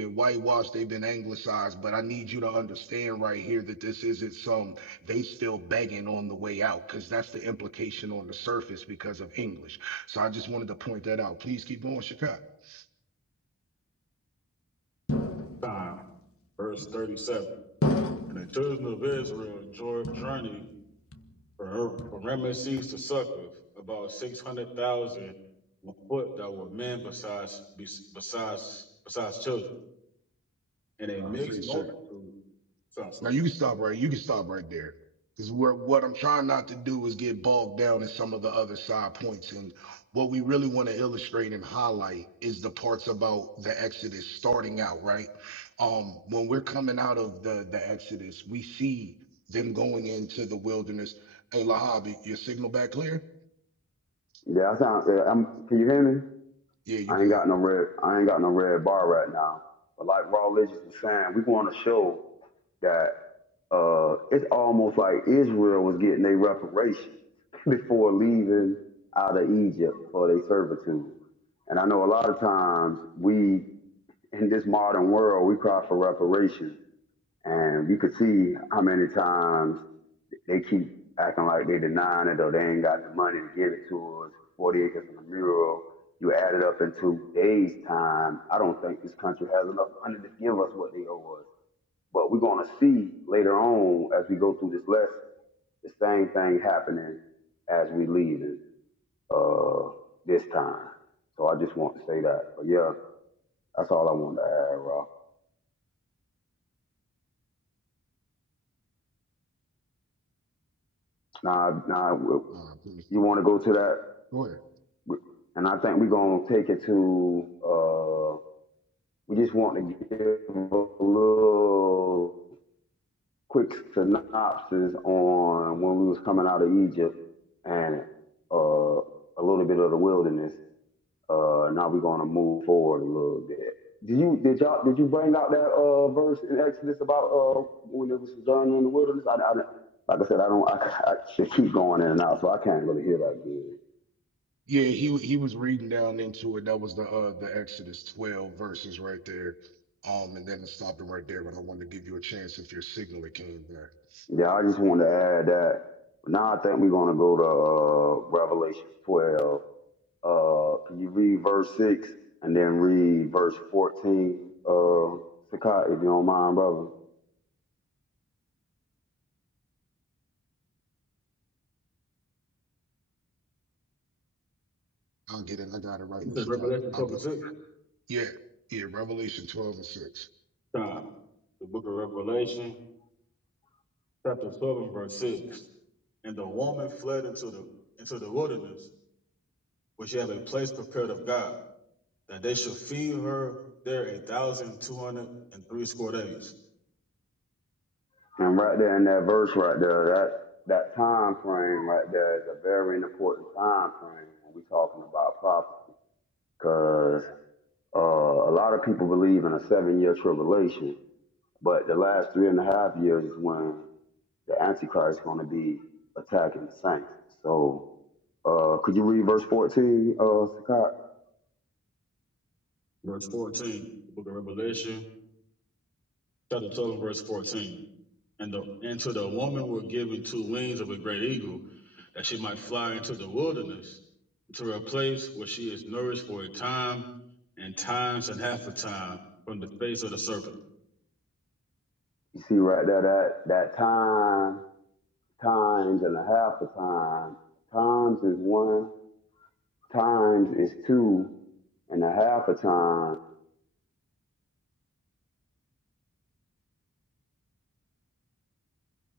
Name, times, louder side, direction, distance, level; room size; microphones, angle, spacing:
voice 1, 0.0-12.8 31.2-31.9 33.2-34.9 35.4-49.1 49.5-53.2 56.9-57.4 112.9-113.0 114.3-114.6 144.7-149.5 150.0-153.9 154.1-154.3 175.3-177.0 178.1-178.4 178.7-180.3, right 4 dB, 65° right, 0.8 m, -30 dB
sound 1, 15.1-15.9 16.8-17.3 17.8-18.6 19.1-19.7 20.0-20.8 21.1-21.6 22.0-22.6, left 1 dB, 65° left, 1.7 m, -33 dB
voice 2, 15.6-16.0 16.6-17.5 18.3-20.6 21.6-23.5 23.7-25.3 25.8-29.7 31.0-31.8 32.1-32.3 33.0-33.3 176.3-177.5 180.7-181.1 181.6-182.8 184.2-185.7 186.2-187.7 188.0-188.9 190.0-191.6 192.3-193.5 193.8-196.5 223.0-225.0 226.5-227.8 228.4-231.6 231.9-234.0 234.5-237.0 237.6-240.5, equal, 10° left, 4.7 m, -33 dB
voice 3, 54.5-56.2 57.1-59.6 60.0-62.2 62.8-63.2 63.7-67.1 67.5-68.8 69.1-71.1 71.7-73.6 74.3-76.8 77.4-79.8 80.5-80.9 81.2-84.3 84.6-85.8 86.2-91.4 92.1-95.2 95.8-97.2 97.7-98.6 99.3-99.9 100.3-101.0 101.4-103.0 103.7-105.1 111.4-112.4 113.1-114.1 115.1-115.2 115.5-118.4 119.3-122.3 123.5-127.1 127.6-128.0 128.5-129.1 129.4-130.6 131.3-133.7 134.0-139.7 140.1-143.8 154.3-155.9 156.3-159.6 160.2-162.1 162.4-165.2 165.5-166.9 198.3-205.7 206.6-207.4 207.9-211.0 211.6-213.9 214.5-215.8 216.2-217.0 217.4-217.8 218.4-220.9 242.3-244.6 245.4-247.3 247.7-248.9 249.9-251.3 251.9-253.2, left 2 dB, 25° left, 0.8 m, -24 dB
29.0 x 22.0 x 4.3 m
head